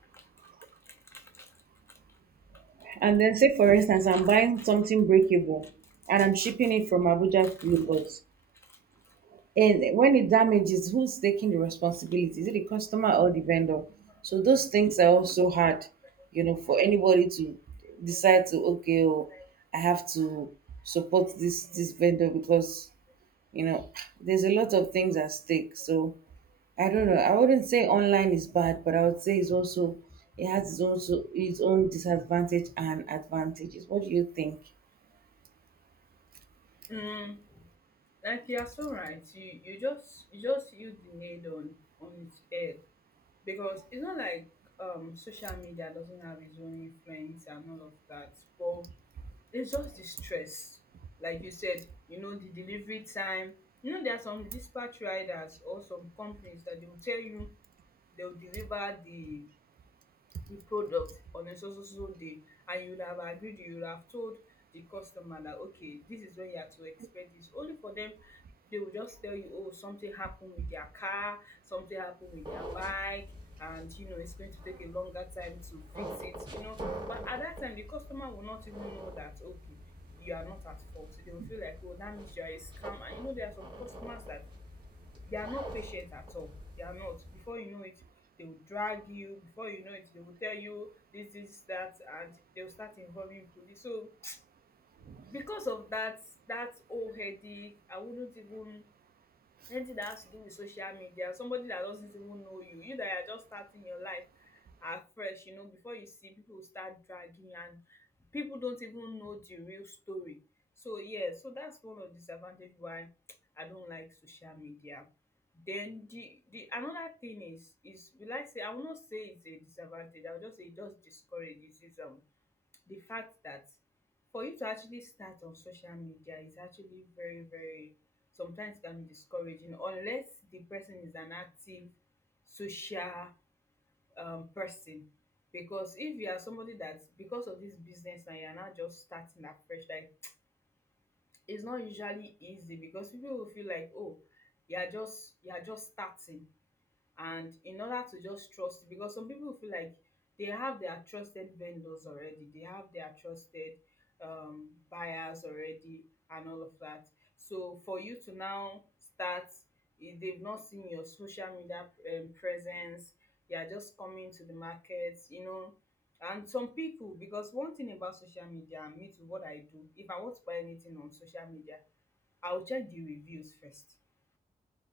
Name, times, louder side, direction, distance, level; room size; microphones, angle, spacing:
voice 1, 0.8-1.6 1.9-2.2 3.1-3.2 3.6-4.7 5.6-5.9 6.2-6.8 7.4-8.1 8.5-8.8 9.0-9.2 11.8-12.2 16.7-16.8 18.1-18.2 19.3-19.5 30.2-30.3 36.9-37.6 38.2-42.8 43.4-44.4 44.8-48.9 49.5-50.8 51.2-53.5 53.8-57.5 58.1-59.5 60.5-64.4 64.7-68.4 68.7-73.3 73.6-79.8 80.1-84.4 85.3-86.5 86.8-87.9 88.4-94.4 95.3-96.2 96.5-98.8 99.7-108.0 108.3-110.4 110.8-113.1 113.6-115.1 115.7-122.2 122.9-123.6 124.3-127.9 128.4-130.2 130.5-131.9 132.5-133.3 134.2-135.0 135.5-140.3 141.5-146.4 147.2-149.9 150.4-153.7 154.2-156.0 156.3-157.0 157.4-158.8 159.2-159.5 160.0-163.0 163.5-165.7 166.2-171.8 172.4-173.8, left 2 dB, 15° left, 0.7 m, -42 dB
voice 2, 2.8-5.7 6.1-8.2 9.6-13.9 14.2-15.9 16.3-17.6 17.8-19.3 19.7-20.5 20.9-22.9 23.5-26.1 26.8-30.0 30.4-34.6 81.4-81.5, right 7 dB, 90° right, 0.5 m, -25 dB
sound 1, 72.2-87.5, equal, 30° right, 1.8 m, -46 dB
4.2 x 3.4 x 2.6 m
wide cardioid pair, 160°, 15 cm